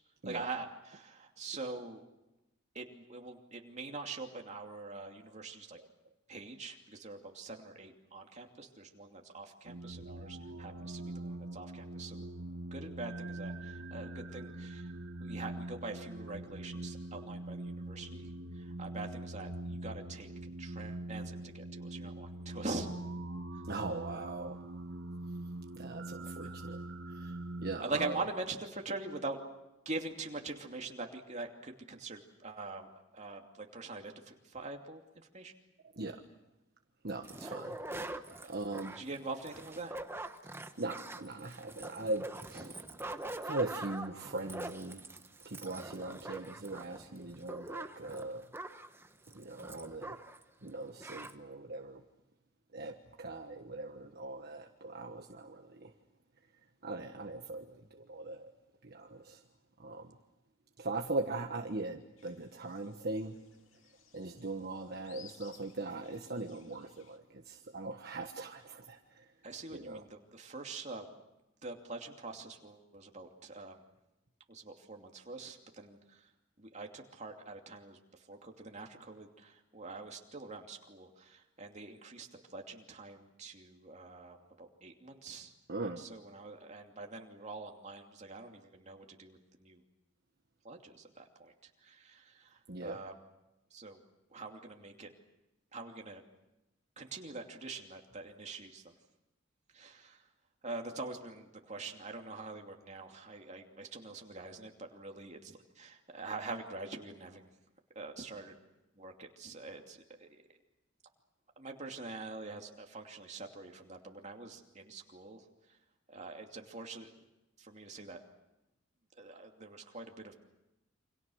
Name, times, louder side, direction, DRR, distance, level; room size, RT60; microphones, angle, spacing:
voice 1, 0.2-2.0 2.7-5.8 6.3-12.3 12.7-14.9 15.2-18.3 18.5-20.3 20.6-22.9 23.5-23.6 27.8-29.4 29.8-35.5 37.4-37.6 38.3-38.5 39.0-40.0 42.6-43.1 69.4-71.1 71.6-73.8 74.5-76.3 76.6-85.5 86.0-89.8 90.6-93.2 93.7-94.0 94.3-95.1 95.7-96.2 97.0-98.9 99.7-100.3 100.6-107.5 107.9-108.5 109.0-110.4 111.6-115.8 116.1-117.1 117.6-118.2 119.2-120.3, right 3 dB, 35° right, 3 dB, 2.7 m, -44 dB
sound 1, 9.7-27.8, right 1 dB, 75° right, 1.4 m, -43 dB
voice 2, 23.6-24.6 25.7-26.8 27.1-28.3 35.8-36.2 37.0-37.8 38.5-39.0 40.8-42.7 43.4-45.0 45.4-48.5 49.3-50.2 50.6-52.0 52.7-55.9 56.8-58.5 58.8-59.4 59.8-60.2 60.8-63.4 64.1-69.3 69.7-70.0 85.7-86.0 92.7-93.0, right 2 dB, 50° right, 4 dB, 1.4 m, -40 dB
sound 2, 37.2-50.4 50.7-50.8 51.0-51.3, right 2 dB, 10° right, 1.1 m, -44 dB
sound 3, 62.2-67.2, left 8 dB, 90° left, 2.2 m, -60 dB
29.0 x 26.0 x 6.4 m, 0.96 s
head